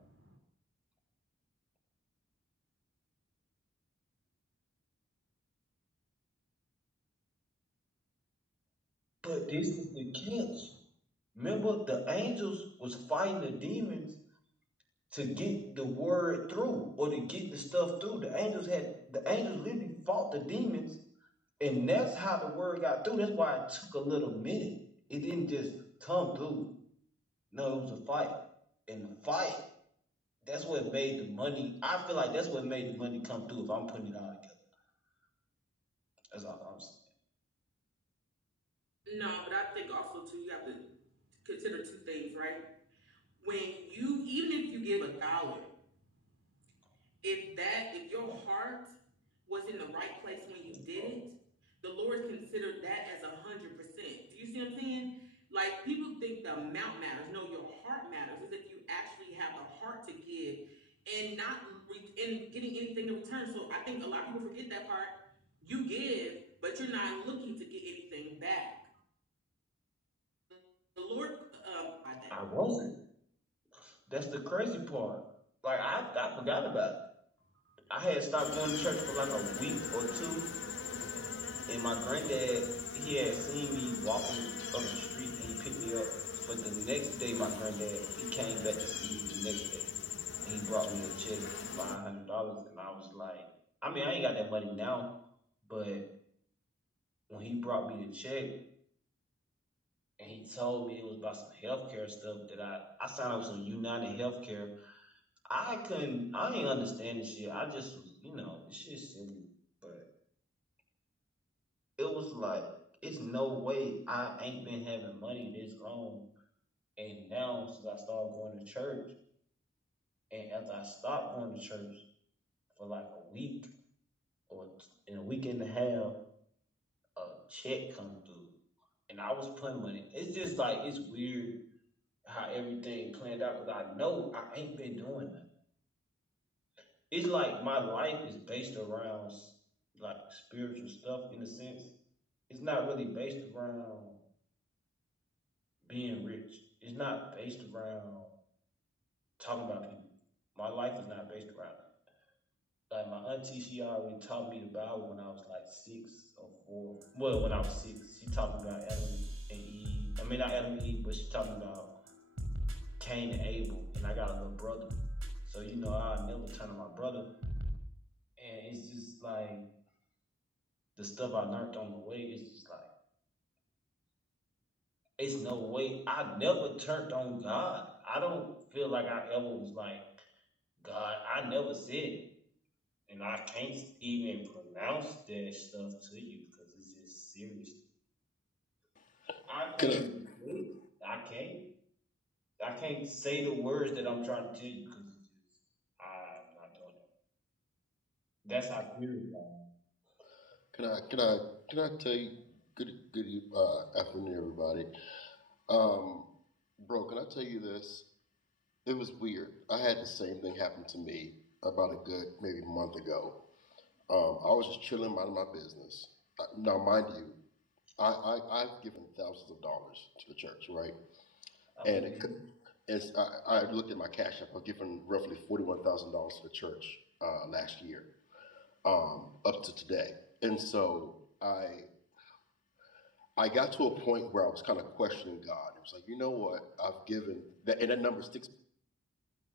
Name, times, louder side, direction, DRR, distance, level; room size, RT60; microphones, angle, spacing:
voice 1, 9.2-10.7 11.3-14.1 15.1-21.0 21.6-24.7 25.1-25.7 26.0-26.6 27.5-28.3 28.9-29.6 30.5-34.3 36.3-36.9 48.3-48.4 50.7-51.2 72.3-72.9 73.7-75.2 75.6-76.9 77.9-80.5 81.7-82.7 82.9-84.5 84.7-86.1 86.5-89.8 90.4-93.4 93.8-95.1 95.7-96.0 97.3-98.5 100.2-105.1 105.5-109.4 109.8-110.0 112.0-112.7 113.0-116.2 117.0-119.0 120.3-122.0 122.8-123.6 124.5-124.7 125.1-126.1 127.2-128.5 129.1-131.5 132.2-135.4 137.1-139.5 139.9-141.9 142.5-144.1 145.8-148.3 149.4-150.0 150.6-151.8 152.9-159.2 159.5-161.9 163.0-164.9 165.5-167.3 168.4-169.6 171.0-172.9 175.2-180.0 180.8-182.2 183.1-187.7 189.5-190.1 190.4-190.7 191.0-191.6 192.6-195.0 196.0-196.9 198.4-199.7 221.8-222.3, equal, 5° right, 4 dB, 7.1 m, -37 dB
voice 2, 39.1-40.8 41.5-42.6 43.4-45.7 47.2-48.8 49.5-51.2 51.8-60.8 61.1-65.1 65.6-66.3 66.6-68.7 70.5-70.6 71.0-72.3, right 1 dB, 65° right, 4 dB, 5.5 m, -39 dB
sound 1, 78.4-92.0, left 6 dB, 65° left, 2.5 m, -40 dB
sound 2, 157.0-157.1 157.3-158.0 158.3-161.8 162.1-166.8 167.1-167.2 167.4-167.7, equal, 90° right, 6.5 m, -38 dB
voice 3, 200.5-201.4 201.7-202.3 202.8-205.4 205.7-206.2 206.8-208.0 208.9-211.3 211.6-213.3 214.1-216.1 216.4-217.3 218.0-220.9 221.8-222.3 222.9-228.0 228.3-230.1 230.4-231.1 231.4-231.9 232.3-232.4 233.4-238.5, left 3 dB, 40° left, 5 dB, 2.4 m, -34 dB
26.5 x 15.5 x 7.7 m, 0.65 s
head